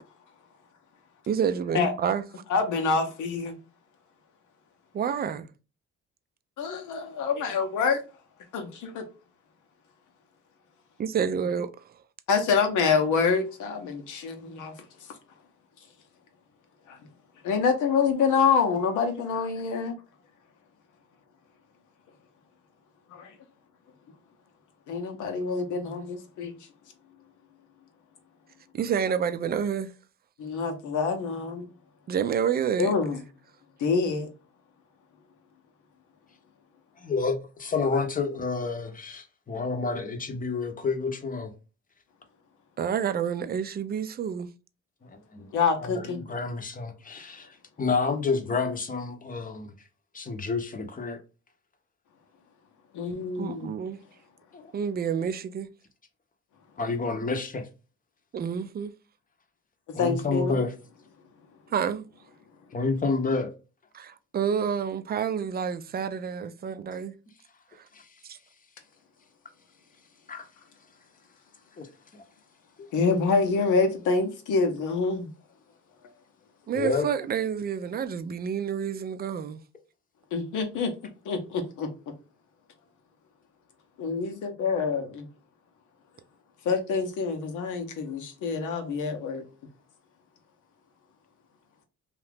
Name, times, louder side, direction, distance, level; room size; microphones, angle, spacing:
voice 1, 1.3-2.2 4.9-5.5 11.0-11.7 28.7-29.9 32.1-32.9 42.8-44.5 53.4-54.0 54.7-55.7 58.3-58.9 61.7-62.1 63.9-67.1 68.2-68.4 76.7-79.6, right 7 dB, 35° right, 0.4 m, -29 dB
voice 2, 2.5-3.6 6.6-8.0 8.5-9.1 12.3-14.7 16.9-17.0 17.4-19.9 23.1-23.3 24.9-26.5 30.4-31.7 32.8-33.2 33.8-34.3 45.5-46.2 52.9-53.7 59.9-60.6 72.9-75.3 80.3-80.9 81.2-81.9 84.0-85.0 86.6-89.4, left 5 dB, 80° left, 0.9 m, -26 dB
voice 3, 37.0-41.5 45.0-45.5 45.8-49.7 50.1-51.2 54.5-54.7 56.8-57.6 59.9-60.7 62.7-63.5 67.9-68.1 70.3-70.5 71.8-71.9 76.7-77.1, left 4 dB, 30° left, 0.8 m, -29 dB
2.8 x 2.4 x 3.3 m
cardioid pair, 90°, 30 cm